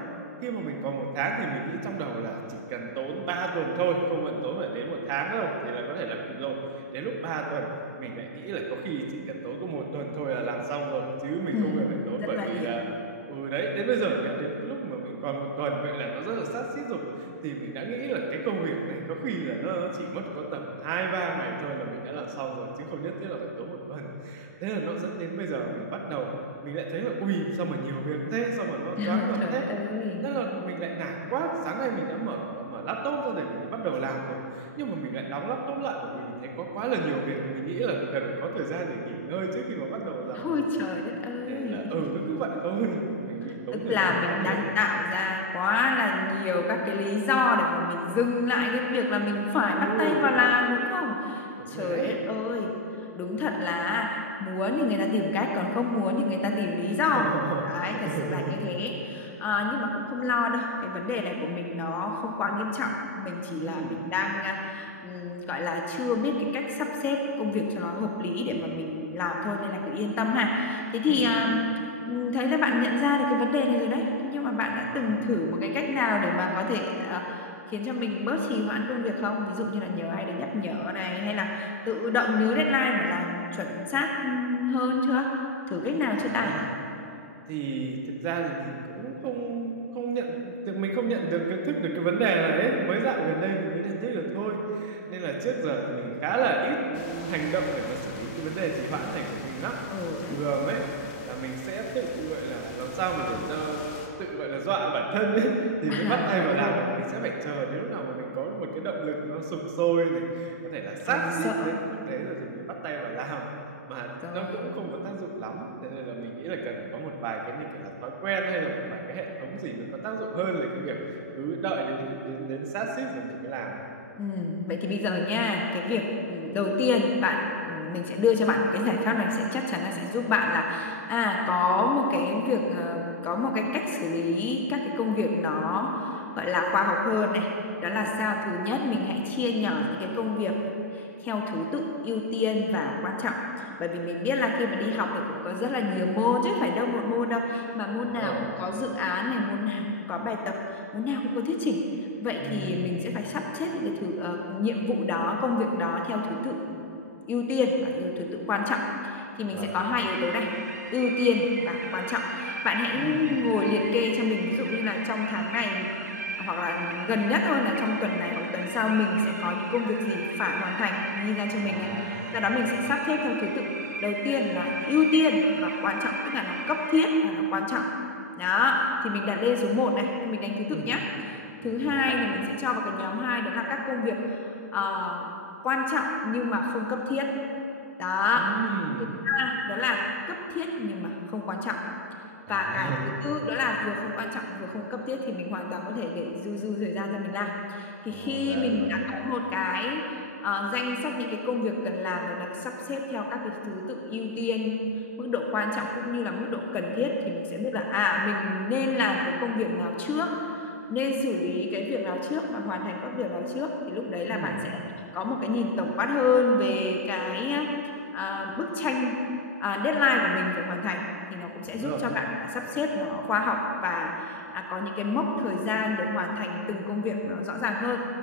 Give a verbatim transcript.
Khi mà mình còn một tháng thì mình nghĩ trong đầu là chỉ cần tốn ba tuần thôi, không cần tốn phải đến một tháng đâu thì là có thể làm kịp rồi. Đến lúc ba tuần mình lại nghĩ là có khi chỉ cần tốn có một tuần thôi là làm xong rồi, chứ mình không cần phải Ừm, tốn rất bởi là vì là hiểu. ừ, đấy, đến bây giờ nhá, đến lúc mà mình còn một tuần vậy là nó rất là sát xít rồi, thì mình đã nghĩ là cái công việc này có khi là nó nó chỉ mất có tầm hai ba ngày thôi là mình đã làm xong rồi, chứ không nhất thiết là phải tốn một tuần. Thế là nó dẫn đến bây giờ mình bắt đầu mình lại thấy là "Ôi, sao mà nhiều việc thế, sao mà nó choáng ngợp Trời thế?" ơi! Thế là mình lại nản quá, sáng nay mình đã mở mở laptop ra để mình bắt đầu làm rồi, nhưng mà mình lại đóng laptop lại bởi vì mình thấy có quá là nhiều việc, mình nghĩ là cần phải có thời gian để nghỉ ngơi trước khi mà bắt đầu làm. Ôi trời đất Thế là, ơi! ừ, nó cứ vậy thôi, mình bị tốn Tức thời là gian mình đang tạo ra quá là nhiều các cái lý do để mà mình dừng lại cái việc là mình phải bắt tay vào Ừ, làm, đúng không? đúng rồi Trời đấy. đất ơi! Đúng thật là á, muốn thì người ta tìm cách, còn không muốn thì người ta tìm lý do. Đấy, thật sự là như thế. Ờ, nhưng mà cũng không lo đâu, cái vấn đề này của mình nó không quá nghiêm trọng, mình chỉ là mình Ừm, đang, a, ừm, gọi là, chưa biết cái cách sắp xếp công việc cho nó hợp lý để mà mình làm thôi nên là cứ yên tâm ha. Thế thì, ừm, à, ừm, thấy là bạn nhận ra được cái vấn đề này rồi đấy, nhưng mà bạn đã từng thử một cái cách nào để mà có thể, ờ, khiến cho mình bớt trì hoãn công việc không? Ví dụ như là nhờ ai đấy nhắc nhở này, hay là tự động nhớ deadline để làm chuẩn xác, ưm, hơn chưa? Thử cách nào chưa ta? à. Thì thực ra thì mình cũng không không nhận thì mình không nhận được nhận thức được cái vấn đề này ấy, mới dạo gần đây mình mới nhận thức được thôi. Nên là trước giờ thì mình khá là ít, hành động để mà xử lý cái vấn đề trì hoãn này của mình lắm. Ừ, thường ấy là mình sẽ tự, gọi là, làm sao mà để cho tự, gọi là, dọa bản thân ấy, thì mới bắt tay vào làm. Mình sẽ phải chờ đến lúc nào mà mình có một cái động lực nó sục sôi này, có thể là xát Không xít đến sợ. lúc đấy rồi thì mình bắt tay vào làm. Mà nó Rồi. cũng không có tác dụng lắm, thế nên là mình nghĩ là cần phải có một vài cái, như kiểu là, thói quen hay là một vài cái hệ thống gì nó có tác dụng hơn là cái việc cứ đợi đến đến đến sát xít rồi mình mới làm. Ừm, vậy thì bây giờ nha, cái việc, ừm, đầu tiên bạn ừm, mình sẽ đưa cho bạn một cái giải pháp này sẽ chắc chắn là sẽ giúp bạn là, à, có một cái việc, ờ, có một cái cách xử lý các cái công việc nó, gọi là, khoa học hơn này. Đó là sao? Thứ nhất mình hãy chia nhỏ những cái công việc theo thứ tự ưu tiên và quan trọng. Bởi vì mình biết là khi mà đi học thì cũng có rất là nhiều môn chứ không phải đâu một môn đâu, mà môn nào cũng Ờ, có dự án này, môn nào cũng có bài tập, môn nào cũng có thuyết trình. Vậy thì mình ừm, sẽ phải sắp xếp những cái thứ ờ, nhiệm vụ đó, công việc đó theo thứ tự ưu tiên và theo thứ tự quan trọng. Thì mình sẽ có ờ, hai yếu tố này, ưu tiên và quan trọng. Bạn hãy ừm, ngồi liệt kê cho mình, ví dụ như là trong tháng này hoặc là gần nhất thôi là trong tuần này hoặc tuần sau mình sẽ có những công việc gì phải hoàn thành, ghi ra cho mình này. Sau đó mình sẽ sắp xếp theo thứ tự. Đầu tiên là ưu tiên và quan trọng, tức là nó cấp thiết và nó quan trọng. Đó, thì mình đặt lên số một này, mình đánh thứ tự nhé. Thứ hai là mình sẽ cho vào cái nhóm hai, đó là các công việc ờ, quan trọng nhưng mà không cấp thiết. Đó. Thứ ừm, ba đó là cấp thiết nhưng mà không quan trọng. Và cái thứ à, tư đó là vừa không quan trọng vừa không cấp thiết thì mình hoàn toàn có thể để dư dư thời gian ra mình làm. Thì ồ, khi ra là mình đã có vậy. một cái ờ, danh sách những cái công việc cần làm và được sắp xếp theo các cái thứ tự ưu tiên, mức độ quan trọng cũng như là mức độ cần thiết thì mình sẽ biết là à mình nên làm cái công việc nào trước, nên xử lý cái việc nào trước và hoàn thành các việc nào trước, thì lúc đấy là bạn sẽ Ừm, có một cái nhìn tổng quát hơn về cái à, bức tranh à, deadline của mình phải hoàn thành, thì nó cũng sẽ đúng giúp cho rồi. bạn là sắp xếp nó khoa học và à, có những cái mốc thời gian để hoàn thành từng công việc nó rõ ràng hơn.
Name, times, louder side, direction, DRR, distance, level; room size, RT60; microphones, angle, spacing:
voice 1, 0.4-7.7 8.0-12.9 13.3-26.3 26.6-29.6 30.2-40.5 41.5-44.7 49.8-50.2 51.6-52.1 57.1-58.6 63.6-64.0 71.1-71.2 74.8-75.0 86.1-86.7 87.5-100.9 101.2-113.4 113.9-123.7 137.9-138.1 148.0-148.4 152.4-152.8 159.5-159.7 162.9-163.5 171.5-172.4 180.7-180.9 181.6-182.0 188.4-189.1 192.5-193.1 198.1-198.9 214.3-214.6 221.6-222.0, right 4 dB, 30° right, 2 dB, 1.7 m, -31 dB
voice 2, 11.5-12.7 29.0-30.3 40.3-41.9 43.5-52.7 53.1-57.3 57.6-71.6 72.1-85.3 85.7-86.5 99.9-100.4 105.9-106.8 111.0-111.7 114.2-114.7 124.1-137.5 137.8-140.5 140.9-151.8 152.2-156.8 157.3-160.5 160.9-165.9 166.4-173.7 174.0-177.9 178.3-185.2 185.6-187.3 188.0-188.5 189.2-191.8 192.5-204.8 205.2-214.8 215.1-217.7 218.1-219.2 219.6-221.0 221.3-228.0, left 3 dB, 20° left, 2 dB, 1.5 m, -27 dB
sound 1, 96.9-104.1, left 3 dB, 35° left, 1.7 m, -43 dB
sound 2, 160.0-177.0, right 3 dB, 70° right, 1.3 m, -38 dB
20.5 x 11.5 x 2.9 m, 2.7 s
figure-of-eight pair, 115°, 9 cm